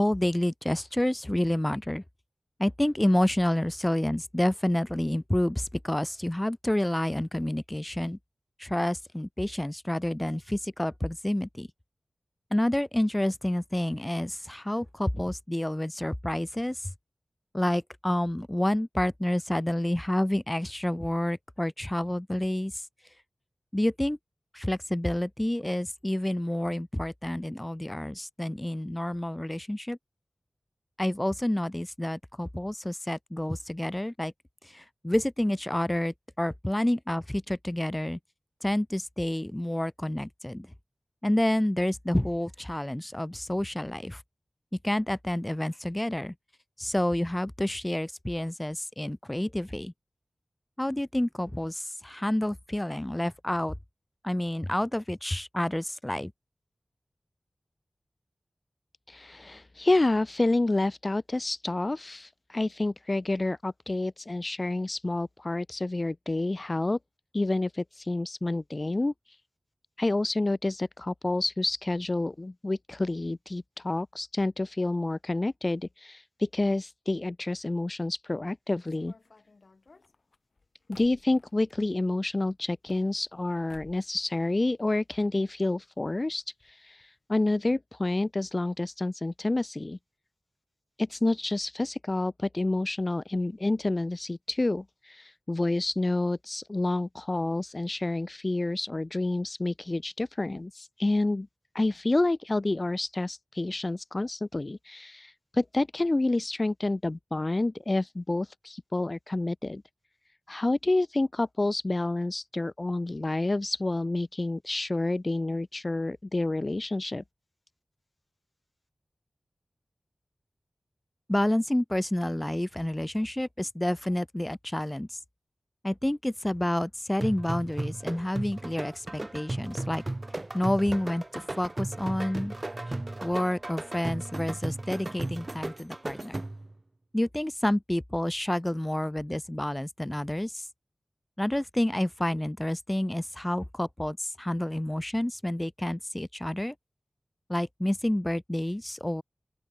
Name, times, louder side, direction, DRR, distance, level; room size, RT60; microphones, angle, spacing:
voice 1, 0.0-2.0 2.6-8.2 8.6-11.7 12.5-16.9 17.5-22.7 23.7-24.2 24.5-30.0 31.0-34.3 34.6-38.2 38.6-40.7 41.2-44.2 44.8-46.3 46.8-49.9 50.8-53.7 54.2-56.3 121.3-125.1 125.8-130.0 130.5-132.5 133.2-136.4 137.1-140.6 141.4-146.7 147.5-149.2, left 1 dB, 15° left, 0.9 m, -29 dB
voice 2, 59.1-67.0 67.3-69.4 70.0-79.1 80.9-90.0 91.0-101.5 101.7-109.8 110.5-117.2, left 2 dB, 40° left, 0.3 m, -29 dB
sound 1, 78.9-81.8 82.6-83.4 83.7-84.2 84.5-85.3 85.5-85.6 85.8-85.9 86.6-86.7 87.0-87.2, left 3 dB, 75° left, 2.8 m, -56 dB
sound 2, 127.2-136.7, right 2 dB, 40° right, 1.0 m, -35 dB
open air
wide cardioid pair, 50°, 0 cm